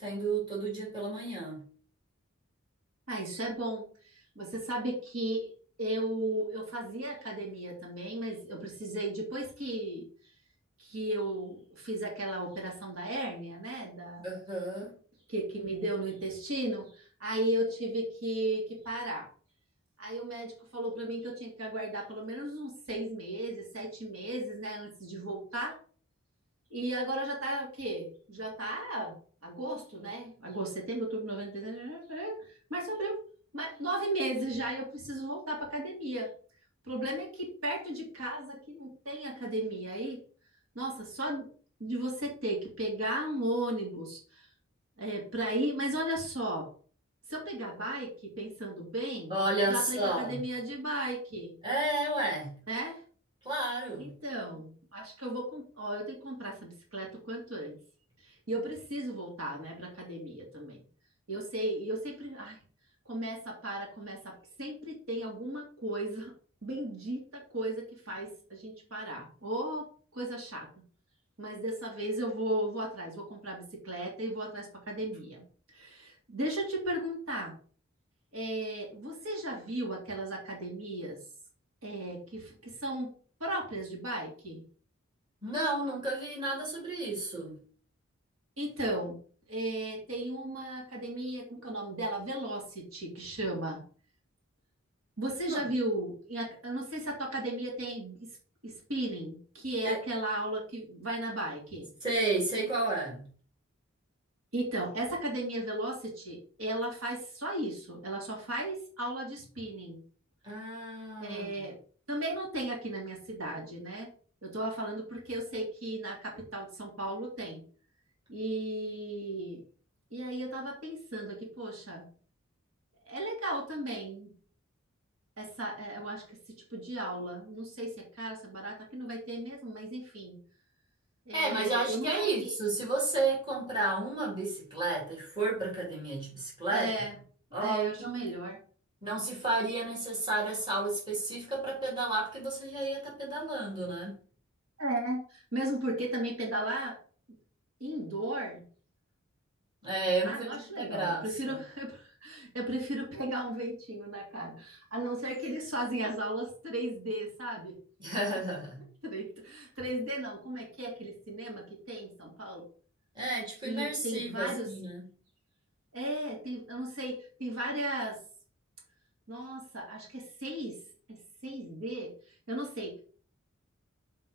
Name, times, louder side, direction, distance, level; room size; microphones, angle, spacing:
voice 1, 0.0-1.6 14.2-14.9 49.3-50.4 51.6-52.5 53.4-54.1 85.4-87.6 95.4-95.6 99.8-100.0 102.0-103.3 110.4-111.6 131.3-136.9 137.5-138.3 139.0-144.1 149.8-151.6 158.0-158.8 163.1-165.1, right 2 dB, 20° right, 3.4 m, -32 dB
voice 2, 3.1-5.5 5.8-10.1 10.8-14.3 15.3-19.3 20.0-25.8 26.7-29.1 29.4-33.2 33.5-36.3 36.8-40.2 40.7-41.5 41.8-44.5 45.0-46.7 47.3-51.6 52.7-53.0 54.0-57.8 58.2-60.8 61.3-62.6 63.0-66.3 66.6-69.8 70.1-70.8 71.4-75.4 75.7-77.5 78.3-81.2 81.8-83.1 83.4-84.6 88.6-89.2 89.5-93.8 95.2-98.4 98.6-101.9 104.5-110.0 111.2-111.8 112.1-114.1 114.4-117.6 118.3-119.6 120.1-122.1 123.1-124.3 125.4-130.4 131.3-132.6 136.7-137.1 137.5-138.6 144.8-147.0 147.8-148.6 150.2-157.8 158.1-158.4 159.0-162.6 163.6-164.7 165.9-168.2 169.3-170.8 171.1-172.1 172.5-173.0, right 1 dB, 80° right, 3.0 m, -35 dB
5.6 x 5.1 x 5.5 m
head